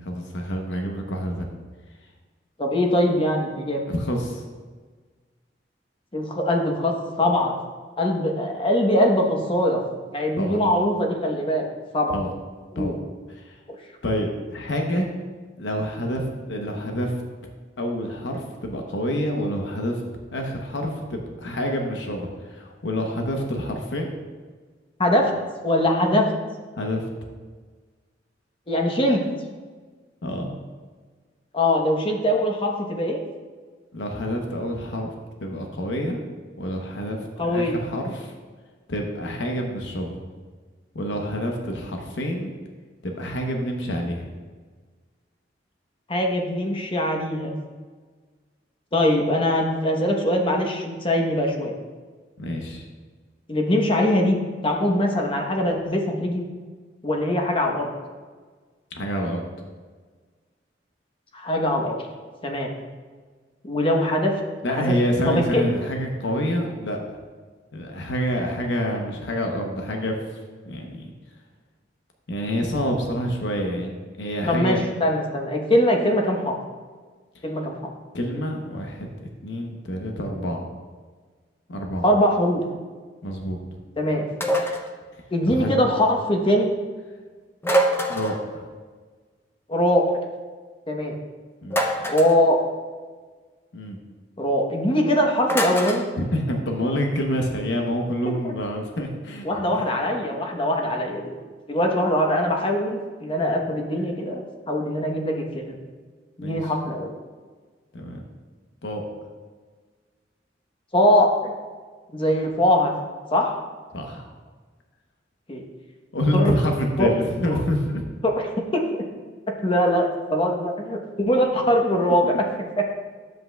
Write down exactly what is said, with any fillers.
خلاص هجيب لك واحدة تانية. طب ايه طيب يعني الاجابه؟ خص. قلب الخس طبعا. قلب قلبي قلب خصايه، يعني دي دي طبعا معروفه دي، خلي بالك طبعا. طبعا طبعا. طيب حاجة لو حذفت لو حذفت أول حرف تبقى قوية، ولو حذفت آخر حرف تبقى حاجة بنشربها، ولو حذفت الحرفين. حذفت ولا حذفت؟ حذفت. يعني شلت. اه اه لو شلت اول حرف تبقى ايه؟ لو حذفت أول حرف تبقى قوية، ولو حذفت آخر قويه. حرف تبقى حاجة بنشربها، ولو حذفت الحرفين تبقى حاجة بنمشي عليها. حاجه بنمشي عليها. طيب انا هسألك سؤال معلش تساعدني بقى شويه. ماشي. اللي بنمشي عليها دي تعود مثلا على حاجه بلبسها في رجلي، ولا هي حاجه على الارض؟ حاجة على الأرض. حاجه على الارض. تمام. ولو حذفت لا هي حذفت طب ثانية ثانية الك- حاجة قوية. لا لا، حاجة حاجة مش حاجة على الأرض، حاجة في يعني يعني هي صعبة بصراحة شوية، يعني هي طب ماشي، حاجة. استنى استنى الكلمه الكلمه كام حرف؟ الكلمه كام حرف؟ كلمة واحد اتنين تلاتة أربعة. أربعة. اربع حروف. مظبوط. تمام. اديني كده واحد. الحرف التاني. راء. راء. تمام. مم. راء. مم. راء. اديني كده الحرف الاولاني. طب أقول لك كلمة سريعة، ما هو كلهم واحده واحده عليا، واحده واحده عليا. دلوقتي واحده واحده، انا بحاول ان انا افهم الدنيا كده، احاول ان انا اجيب لك الكلمه. اديني ماشي. الحرف الاولاني. تمام. طاء. صاء. زي طه صح؟ صح. اوكي. قلت طب الحرف التالت. طب لا لا خلاص بقى، قول الحرف الرابع.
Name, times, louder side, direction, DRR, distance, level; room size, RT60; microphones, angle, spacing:
voice 1, 0.0-1.5 3.9-4.4 10.4-10.6 12.1-12.3 12.8-12.9 13.3-13.6 14.0-15.1 15.6-17.2 17.8-20.0 20.3-24.1 26.7-27.0 30.2-30.5 33.9-35.1 35.4-36.2 36.6-38.3 38.9-40.2 40.9-42.5 43.0-44.3 52.4-52.8 58.9-59.4 64.6-67.0 67.7-70.2 70.7-71.1 72.3-74.8 78.1-80.7 81.7-82.1 83.2-83.6 85.5-85.8 88.1-88.6 91.6-91.8 93.7-94.0 96.3-99.5 99.7-99.9 106.4-106.6 107.9-108.3 108.8-109.0 113.9-114.3 116.1-118.0, equal, 75° left, 2 dB, 0.8 m, -27 dB
voice 2, 2.6-3.8 6.1-7.6 8.0-9.8 10.1-11.7 11.9-12.2 12.7-12.9 25.0-25.3 25.6-26.2 28.7-29.2 31.5-33.2 37.4-37.8 46.1-47.6 48.9-51.7 53.5-54.4 54.6-56.5 57.0-57.9 61.3-62.0 62.4-62.7 63.6-64.3 64.7-64.9 65.3-65.6 74.5-76.5 77.4-77.9 82.0-82.6 84.0-84.3 85.3-86.7 89.7-90.1 90.9-91.1 92.1-92.6 94.4-96.1 99.4-101.3 101.7-105.7 106.4-107.1 110.9-111.3 112.1-112.9 113.3-113.6 115.5-115.6 116.3-116.5 117.0-117.1 117.4-117.6 118.2-119.0 119.6-122.3, left 1 dB, 30° left, 2 dB, 0.9 m, -22 dB
sound 1, 84.4-84.9 87.6-88.5 91.7-92.4 95.5-96.1, right 1 dB, 15° left, 0.5 m, -24 dB
10.5 x 7.6 x 2.3 m, 1.5 s
head